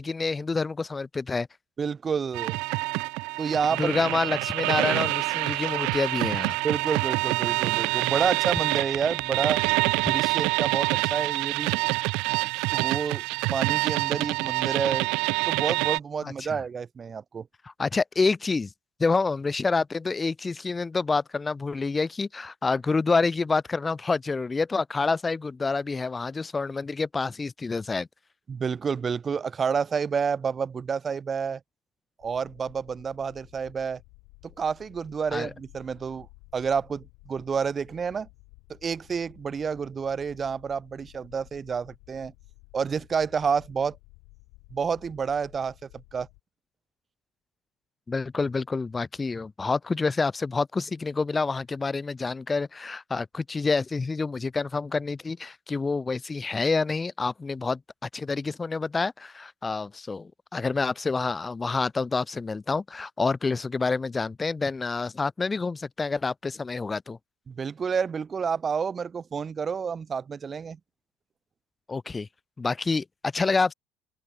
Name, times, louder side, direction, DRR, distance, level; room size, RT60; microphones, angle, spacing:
voice 1, 0.0-1.5 3.8-6.6 10.1-10.2 16.2-16.6 17.6-18.7 19.0-28.1 35.3-35.5 48.1-67.2 71.9-72.3 72.6-73.7, left 4 dB, 15° left, 0.9 m, -28 dB
voice 2, 1.8-2.6 3.4-3.9 6.6-9.6 10.0-11.8 12.7-13.2 13.5-15.1 15.5-17.5 28.5-31.6 32.2-34.0 34.6-36.3 36.5-38.3 38.8-42.3 42.7-44.0 44.7-45.7 46.1-46.3 67.5-70.8, right 6 dB, 25° right, 2.7 m, -29 dB
sound 1, 2.3-16.0, right 27 dB, 80° right, 1.4 m, -26 dB
sound 2, 32.2-46.4, left 29 dB, 85° left, 7.2 m, -54 dB
open air
cardioid pair, 165°, 0 cm